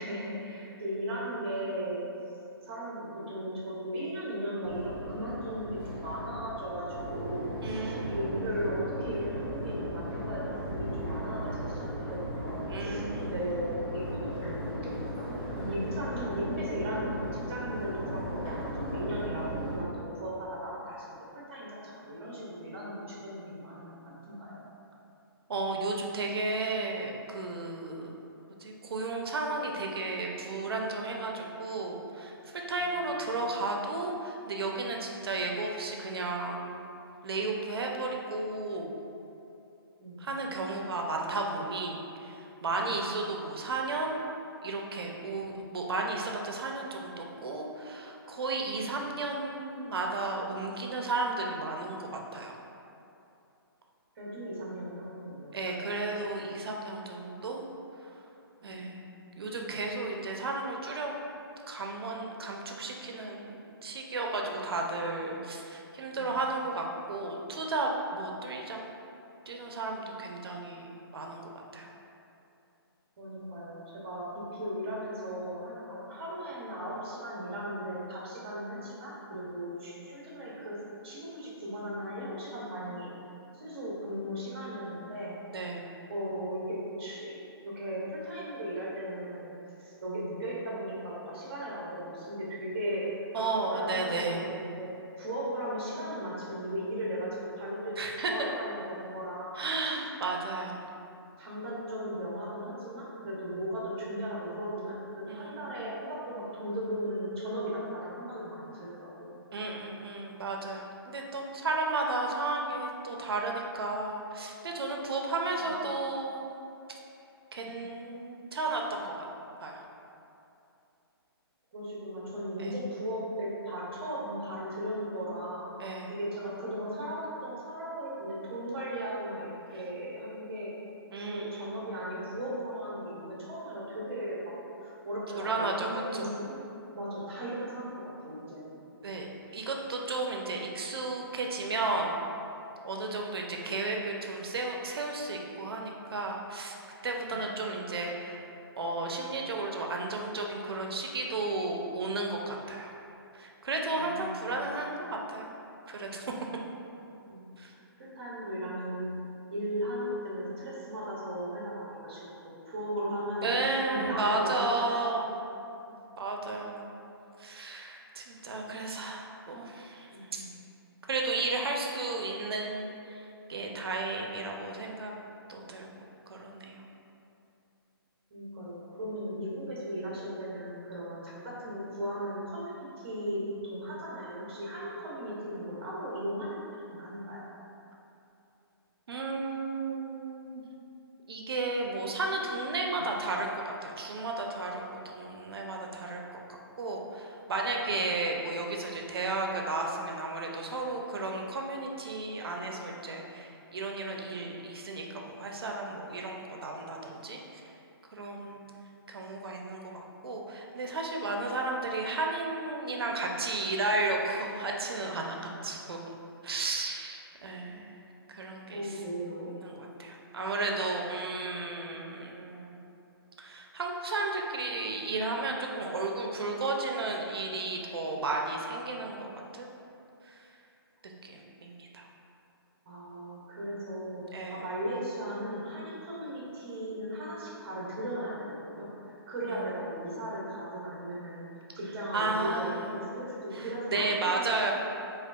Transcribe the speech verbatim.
이제 일하는 게 사람들이 보통 저도 일 년, 이 년 막 일하고 그만두는 게 좀 많아져 가지고 이 음. 이거를 어떻게 이렇게 한국에 있는 만족감을 느끼는 게 좀 많아졌었거든요. 근데 이거 미국 사람처럼 미국에서 일하는 직장인들도 그렇거든요. 좀 이 년 일하고 그만두고 부업하다가 다시 뭐 풀타임 짝 잡고 이런 식으로 일하는 주변에 되게 많은 많던가요? 어 요즘 되게 그 뭐지 고용 상황이 되게 불안정해 가지고 풀타임으로 들어가도 근데 여기는 진짜 예고 없이 그냥 레이오프 해 버리고 음. 하는 경우가 많다 보니 많이 있어도 뭐 사 년 이렇게 오 뭐 많이 있어 봤자 사 년 정도고 거의 이삼 년마다 옮기는 사람들이 많은 것 같아요. 그래도 이삼 년을 하는군요. 예. 그래도 이삼 년 정도? 예. 요즘 계속 이제 사람을 줄여 감원 감축시키는 시기여 가지고 다들 힘들어하는 것 같고 투잡 뭐 뛰잡 뛰는 사람도 굉장히 많은 것 같아요. 그러니까요. 제가 비피오 일하면서 한 어 하루에 한 아홉 시간 일하는데 답 시간은 한 시간 그리고 쉬 필드 브레이크 십오 분씩 주마다 한 일곱 시간 반이 순수 근무 시간이었는데 네. 어 이게 쉬 이렇게 풀타임으로 일할 때는 여기 묶여 있다 보니까 뭔가 시간을 나눠서 못 쓰는 게 되게 어 네네. 불안하더라고요. 뭐 부업을 하면 시간은 많지만 이거 일을 내가 지금 발로 뛰고 부업을 하려고 하는 거라 맞아요. 아 장단점이 명하긴 하지만 그래도 뭐가 더 중요하냐고 물어보면 그래도 한 음. 달에 꼬박꼬박 돈 들어오는 전업이 낫다는 생각이 많이 들더라고요. 음음음 맞아요. 근데 또 사람마다 상황이 또 다르니까 근데 저는 부업하면서도 괜찮았던 것 같아요. 그러시구나. 저는 인제 예. 부업에 바 처음 발을 들여놓은 거라 예. 이게 제가 그동안 살아왔던 살아올 이제 돈 관리하고 막 이렇게 하는 게 주 음. 전업이 아닌 부업으로 하는 게 이번에 처음이라 되게 막 어렵더라고요. 불안하죠. 다 그쵸. 이 맞아요. 다 잃은 상황인 것 같아요 인제는. 네. 이것도 좀 인제 익숙해지면 어느 정도 이제 계획을 좀 세워 세울 수 있고 하니까 그때보다는 좀 인제 어 심리적으로 좀 안정적인 그런 시기도 오는 것 같아요. 그래도 항상 불안은 한 것 같아요 그래도. 음. 풀타임으로 일하면 일하는 것 때문에 스트레스 받아서 회사 가기가 싫고 부업으로 하면은 예. 일 안 해도 맞아. 되니까. 맞아요. 진짜 그래서 뭐 그래도 일을 할 수 있는 게 다행이라고 생각도 들고 그러네요. 그러니까요. 그러면은 미국에서 일하실 때는 그런 잡 같은 거 구하는 커뮤니티 보통 하잖아요. 혹시 한인 커뮤니티는 뭐 따로 이용하는 분들이 많은가요? 음. 이게 뭐 사는 동네마다 다른 것 같아요. 주마다 다르고 동네마다 다를 것 같고 만약에 뭐 여기서 이제 대학을 나왔으면 아무래도 서로 그런 커뮤니티 안에서 인제 이런 이런 일 있으니까 뭐 할 사람 뭐 이런 거 나온다든지 그런 경우가 있는 것 같고 근데 사실 많은 사람들이 한인이랑 같이 일하려고 하지는 않아 가지고 예. 그런 게 어 있스 왜요? 있는 것 같아요. 아무래도 음 한국 사람들끼리 일하면 쪼끔 얼굴 붉어지는 일이 더 많이 생기는 것 같은 느낌입니다. 아 그래서 아 예. 말레이시아는 한인 커뮤니티는 하나씩 발을 들여놔야 되거든요. 그래야 음. 내가 뭐 이사를 가든 아니면은 직장을 옮기든 아. 그 스케줄도 그래서 네 하나씩 맞아요.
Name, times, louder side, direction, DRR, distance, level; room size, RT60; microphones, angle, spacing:
voice 1, 0.0-2.2 2.6-14.6 15.6-24.6 32.8-33.3 40.0-40.2 42.8-43.0 45.4-45.6 54.1-55.9 58.6-59.2 66.1-66.3 73.2-80.8 81.0-83.1 83.5-85.4 86.1-87.3 87.6-89.5 89.8-93.1 93.7-99.9 101.4-109.4 115.6-115.7 117.6-117.7 121.7-130.7 131.2-134.5 134.8-136.6 136.9-138.7 147.2-147.4 153.9-154.6 157.3-157.5 158.0-163.6 163.9-165.4 170.1-170.5 178.3-187.5 192.9-193.1 197.8-198.0 218.7-219.6 221.2-221.3 221.9-222.1 232.9-244.7, equal, 30° right, -6 dB, 0.7 m, -37 dB
Crowd, 4.6-19.8, equal, 30° left, 1.4 m, -36 dB
voice 2, 7.6-8.2 12.7-13.4 25.5-28.1 28.6-36.8 37.2-39.0 40.2-44.2 44.6-52.6 55.5-57.7 58.0-58.1 58.6-59.0 59.4-61.1 61.7-68.8 69.5-71.9 85.5-85.9 93.3-94.4 98.0-98.5 99.6-100.9 105.3-105.8 109.5-116.6 117.5-119.3 119.6-119.8 122.6-122.7 125.8-126.1 131.1-131.8 135.4-136.3 139.0-139.3 139.5-142.2 142.8-146.7 147.0-148.4 148.8-152.9 153.3-155.5 155.9-156.3 157.6-157.7 163.4-165.3 166.2-166.9 167.4-170.4 171.1-175.1 175.5-176.8 189.1-190.7 191.3-207.7 208.1-208.6 209.1-216.1 216.4-217.9 218.3-219.0 219.5-222.8 223.4-229.7 230.2-230.5 231.0-232.1 234.3-234.6 239.5-239.6 242.1-242.9 243.5-244.7, right 3 dB, 70° right, 1 dB, 0.5 m, -33 dB
4.9 x 2.4 x 2.3 m, 2.8 s
hypercardioid pair, 165°, 13 cm